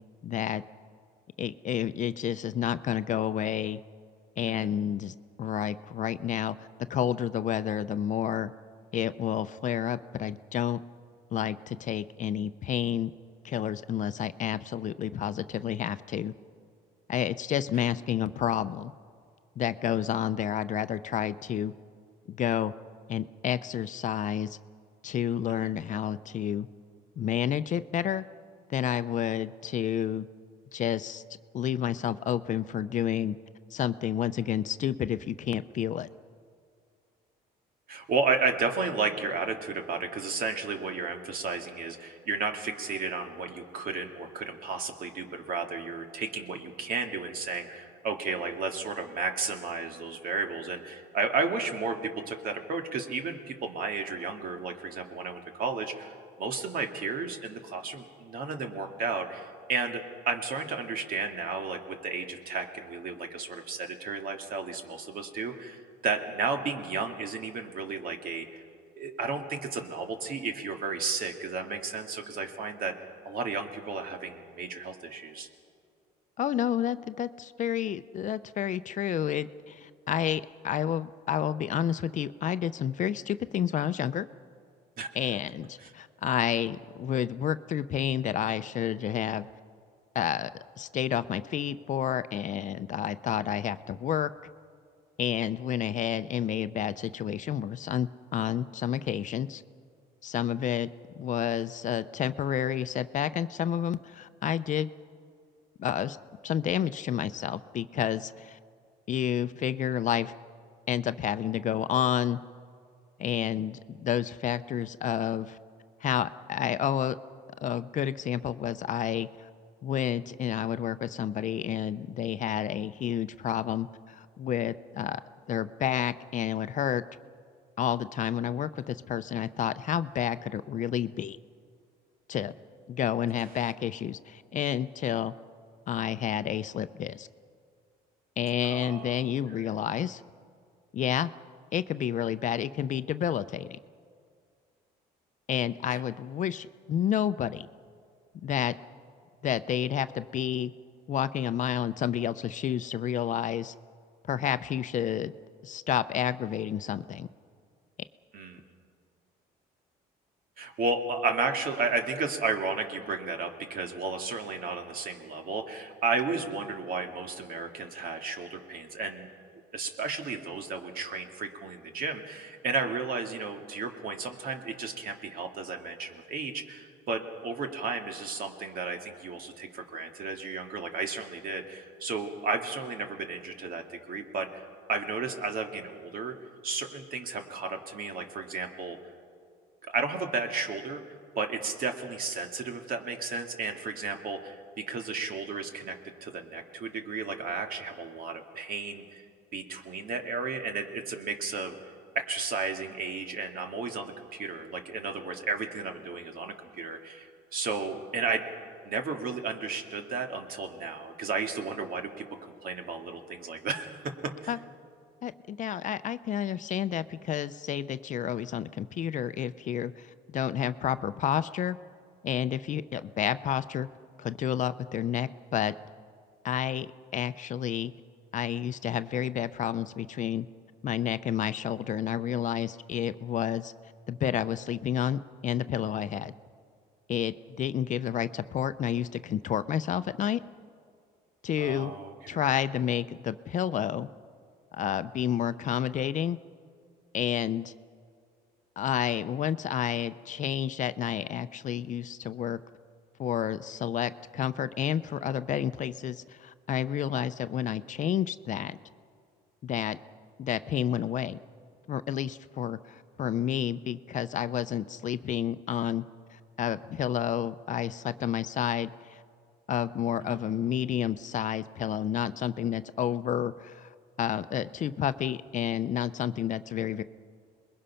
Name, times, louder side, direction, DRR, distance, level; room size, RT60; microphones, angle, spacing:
voice 1, 0.2-0.6 1.4-3.8 4.4-8.5 8.9-10.8 11.3-13.1 13.4-16.3 17.1-18.9 19.6-21.7 22.3-22.7 23.1-24.6 25.0-26.7 27.2-28.2 28.7-30.3 30.7-31.2 31.5-33.4 33.7-36.1 76.4-84.3 85.1-89.5 90.1-90.5 90.8-94.3 95.2-99.6 100.2-100.9 101.2-104.9 105.8-106.2 106.4-108.6 109.1-110.3 110.9-112.4 113.2-115.6 116.0-117.2 117.6-119.5 119.8-125.2 125.5-127.0 127.8-131.4 132.3-132.5 132.9-135.3 135.9-137.3 138.4-140.2 140.9-141.3 141.7-143.8 145.5-147.7 148.4-148.7 149.4-150.7 151.1-153.7 154.3-155.3 155.6-157.3 214.5-214.6 215.2-221.8 222.2-223.9 224.2-225.7 226.4-227.9 228.3-230.5 230.8-233.7 234.1-236.3 237.1-240.4 241.4-241.9 242.3-244.1 244.7-246.4 247.1-247.7 248.8-252.6 253.2-258.8 259.6-260.0 260.4-261.4 261.9-266.0 266.3-269.2 269.7-273.9 274.2-277.0, left 10 dB, 50° left, 14 dB, 0.6 m, -30 dB
voice 2, 37.9-68.6 69.0-73.0 73.2-75.5 85.0-85.1 85.8-85.9 138.6-139.3 145.9-146.0 158.3-158.6 160.6-169.3 169.7-184.6 184.9-186.3 186.6-189.0 189.9-199.2 199.5-201.7 202.2-208.5 208.9-214.5 241.6-242.4 270.2-270.4, right 4 dB, 60° right, 5 dB, 2.2 m, -33 dB
27.0 x 21.5 x 5.7 m, 2.2 s
cardioid pair, 110°, 17 cm